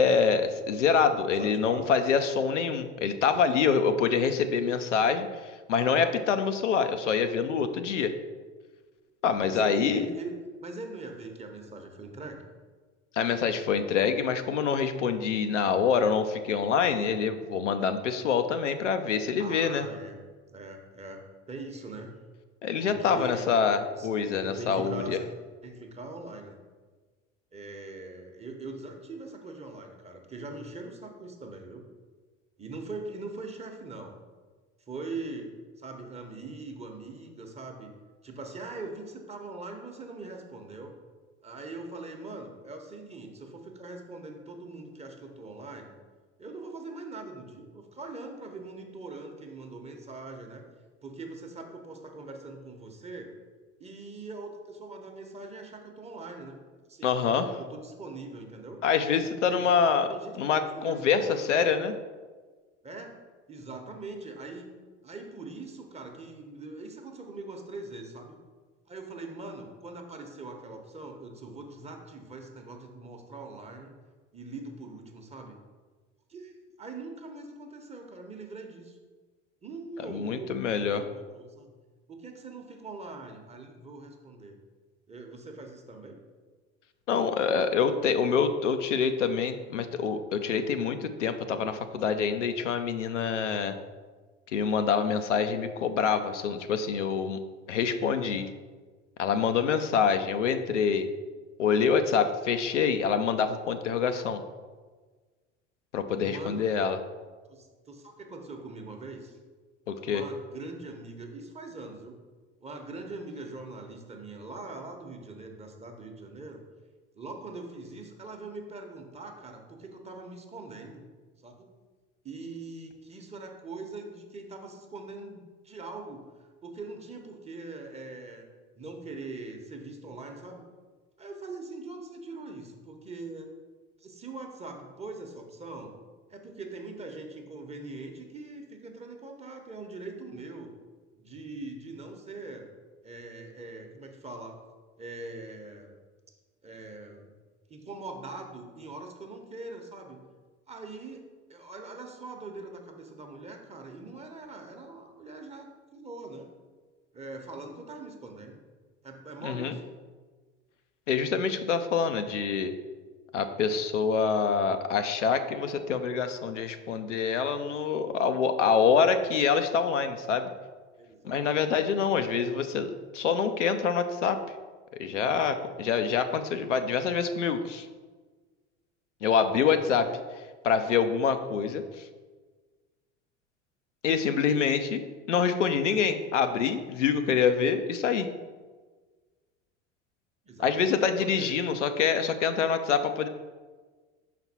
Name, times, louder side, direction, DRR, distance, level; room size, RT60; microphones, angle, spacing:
voice 1, 0.0-8.1 9.2-10.1 13.2-19.9 22.6-25.2 57.0-57.6 58.8-60.1 60.4-61.9 80.1-81.0 87.1-93.8 94.5-97.4 97.7-98.5 99.2-101.1 101.6-104.4 105.9-107.0 109.9-110.2 159.4-159.8 161.1-162.7 163.3-170.5 171.2-174.4 175.0-177.9 179.2-180.1 180.6-182.1 184.0-185.0 185.3-188.3 190.6-193.3, left 6 dB, 85° left, 8 dB, 0.5 m, -26 dB
voice 2, 1.2-1.8 9.4-10.3 10.6-12.4 19.4-20.2 20.5-22.2 22.8-24.1 24.4-25.3 25.6-26.6 27.5-31.9 32.6-34.1 34.9-37.9 38.2-41.0 41.4-46.0 46.4-50.6 51.0-53.3 53.8-56.6 56.9-57.1 57.6-58.8 59.5-59.8 60.1-61.6 62.8-63.2 63.5-64.7 65.0-68.4 68.9-73.9 74.3-75.6 76.3-76.5 76.8-79.0 79.6-81.8 82.1-84.6 85.1-86.2 106.1-106.7 107.5-109.4 110.0-112.2 112.6-116.6 117.1-121.1 121.4-121.7 122.2-126.3 126.6-128.5 128.8-130.6 131.2-133.5 134.0-135.9 136.3-140.7 141.2-142.7 143.0-144.6 145.0-145.9 146.6-147.3 147.7-150.3 150.7-151.2 151.5-156.5 157.1-158.6 159.0-159.8 171.0-171.8 179.8-180.2 190.4-190.7 191.2-191.6, right 3 dB, 20° right, 3 dB, 0.9 m, -42 dB
5.8 x 4.1 x 4.2 m, 1.4 s
figure-of-eight pair, 70°, 36 cm